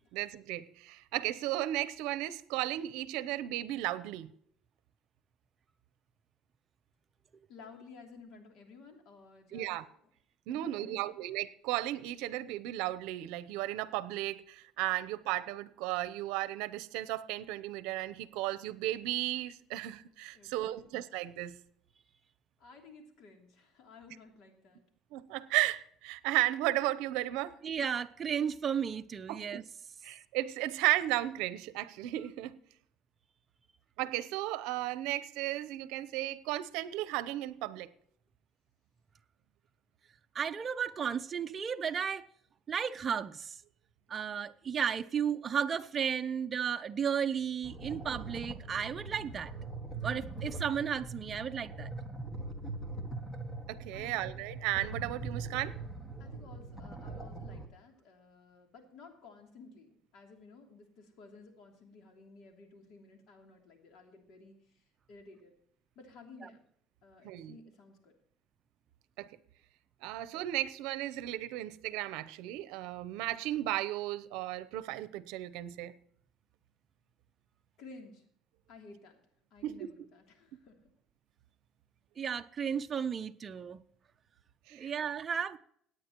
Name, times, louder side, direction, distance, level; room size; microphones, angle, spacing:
voice 1, 0.1-4.3 9.5-9.9 10.5-21.6 25.1-27.5 29.3-29.4 30.0-32.6 34.0-37.9 53.7-55.7 67.2-67.6 69.2-69.3 70.0-75.9 79.6-79.9 84.7-84.9, right 15 dB, 75° right, 0.7 m, -34 dB
voice 2, 7.5-9.7 10.5-11.2 15.0-15.1 20.3-20.9 22.6-24.8 53.9-54.3 56.2-65.5 65.9-66.6 67.0-68.1 77.8-78.2 78.7-79.2 79.5-80.8, left 4 dB, 60° left, 3.0 m, -54 dB
voice 3, 27.6-29.6 40.3-42.3 42.7-43.6 44.1-49.5 50.0-51.9 82.2-83.8 84.7-85.6, right 7 dB, 30° right, 0.7 m, -34 dB
sound 1, 47.6-57.7, right 3 dB, 10° left, 1.9 m, -42 dB
17.5 x 9.6 x 3.0 m
cardioid pair, 115°, 0 cm